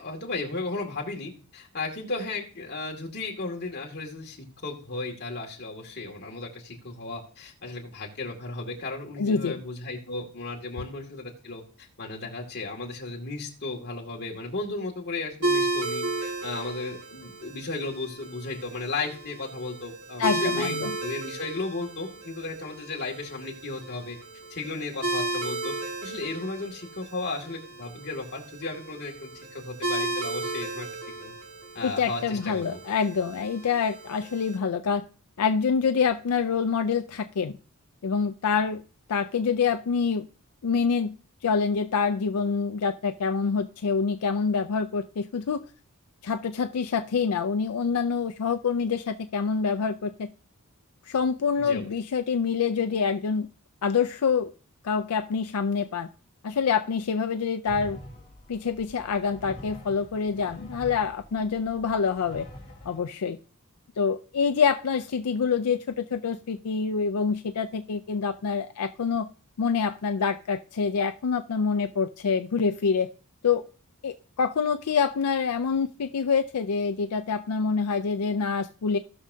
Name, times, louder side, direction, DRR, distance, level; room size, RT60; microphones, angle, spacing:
voice 1, 0.0-11.6 12.0-24.2 24.5-25.7 26.0-30.9 31.2-31.3 31.7-32.8 51.6-51.9, left 3 dB, 50° left, -1 dB, 2.2 m, -35 dB
voice 2, 9.2-9.6 20.2-20.9 31.8-35.0 35.4-37.6 38.0-38.8 39.1-40.2 40.6-41.1 41.4-45.6 46.2-50.3 51.0-53.5 53.8-54.5 54.8-56.1 56.4-58.0 58.5-62.5 62.9-63.4 64.0-69.3 69.6-73.1 73.4-73.7 74.0-79.0, left 5 dB, 80° left, 8 dB, 0.5 m, -26 dB
sound 1, 15.4-34.6, right 2 dB, 75° right, 1.9 m, -34 dB
texture big rubberball, 57.7-63.0, left 1 dB, 25° left, 2.9 m, -45 dB
17.0 x 6.2 x 2.7 m, 0.39 s
head